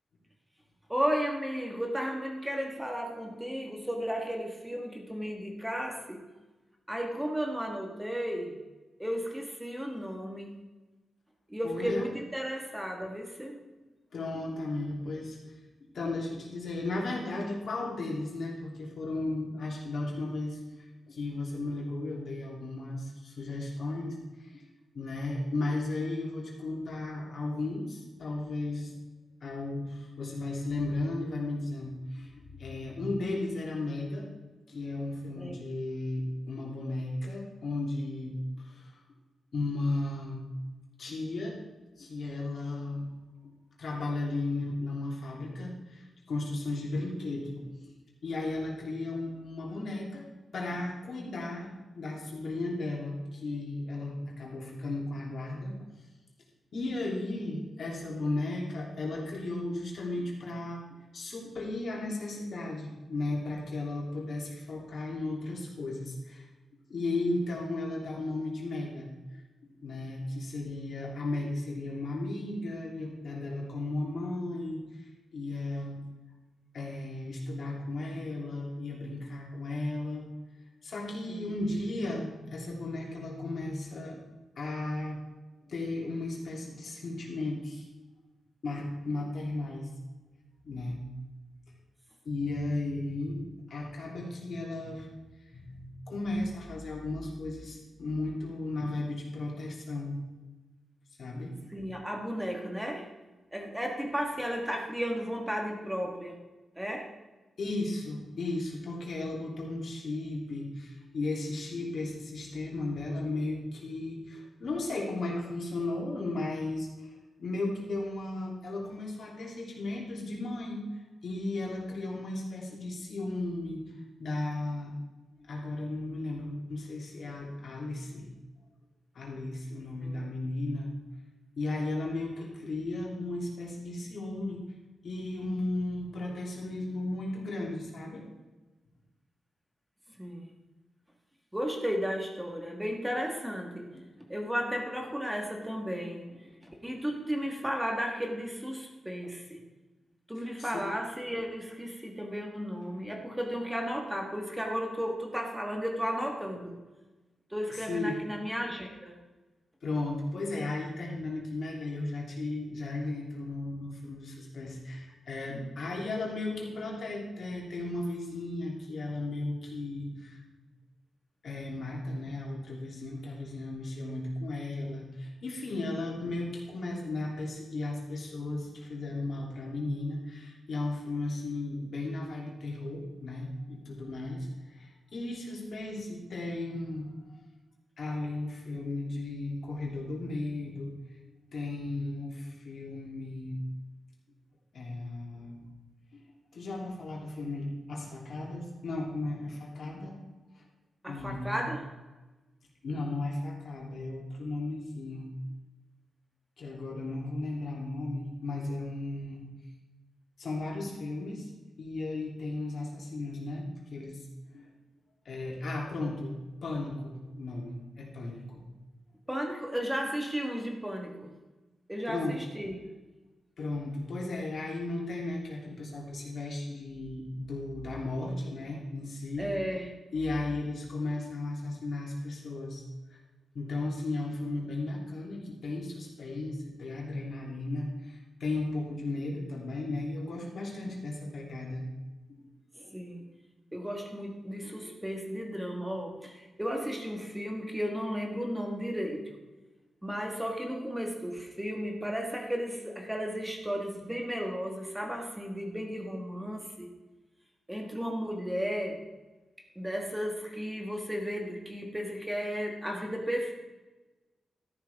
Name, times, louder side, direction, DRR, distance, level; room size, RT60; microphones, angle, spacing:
voice 1, 0.9-6.2 6.9-8.6 9.0-10.5 11.5-13.5 35.3-35.6 81.3-81.5 101.7-103.1 103.5-106.4 106.8-107.1 130.0-130.3 140.2-140.5 141.5-144.0 144.3-149.6 150.3-156.8 157.5-159.1 201.0-201.8 219.3-221.4 221.9-222.8 229.4-229.9 242.8-243.2 243.7-249.4 250.0-256.9 257.7-259.0 259.7-263.5, equal, 5° right, 1 dB, 1.5 m, -34 dB
voice 2, 11.6-12.0 13.7-13.8 14.1-15.5 15.9-20.6 21.1-24.7 24.9-28.9 29.4-34.3 34.7-39.0 39.5-40.5 41.0-41.6 42.0-43.1 43.8-47.9 48.2-50.2 50.5-55.9 56.7-60.8 61.1-66.5 66.9-69.4 69.8-76.0 76.7-80.2 80.8-84.2 84.6-85.2 85.6-87.8 88.6-89.9 90.6-91.0 92.2-93.4 93.7-95.1 95.5-100.2 101.2-101.9 107.6-117.1 117.4-120.8 121.2-124.9 125.4-128.3 129.1-130.9 131.6-134.6 135.0-138.3 150.4-150.9 157.7-158.2 159.8-170.4 171.4-187.4 188.0-190.9 191.5-193.6 194.7-195.7 196.1-196.2 196.5-200.2 200.5-200.7 201.0-201.7 202.8-205.3 206.6-209.5 210.4-211.5 211.8-214.2 214.5-214.7 215.2-218.6 222.1-222.4 223.6-229.5 230.1-232.8 233.1-233.2 233.5-241.9, left 2 dB, 60° left, -1 dB, 2.9 m, -35 dB
13.0 x 11.0 x 3.5 m, 1.2 s
wide cardioid pair, 130°, 0 cm